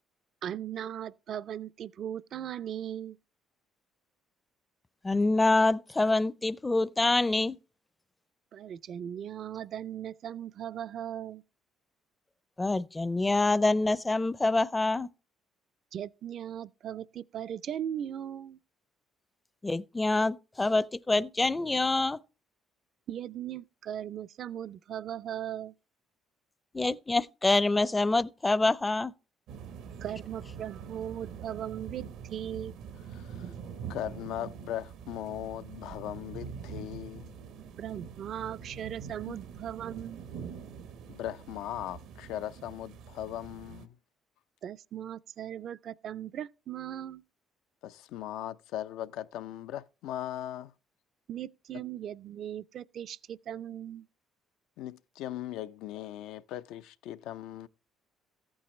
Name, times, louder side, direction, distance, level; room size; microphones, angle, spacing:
voice 1, 0.4-3.2 8.5-11.4 15.9-18.6 23.1-25.7 30.0-32.7 37.8-40.3 44.6-47.2 51.3-54.1, right 10 dB, 60° right, 0.4 m, -38 dB
voice 2, 5.0-7.6 12.6-15.1 19.6-22.2 26.7-29.1, left 2 dB, 15° left, 0.5 m, -26 dB
sound 1, 29.5-43.9, right 7 dB, 80° right, 1.0 m, -44 dB
voice 3, 33.1-37.4 39.2-39.4 41.1-44.0 47.8-50.7 54.8-57.7, left 12 dB, 90° left, 0.5 m, -39 dB
14.5 x 8.7 x 3.1 m
cardioid pair, 105°, 0 cm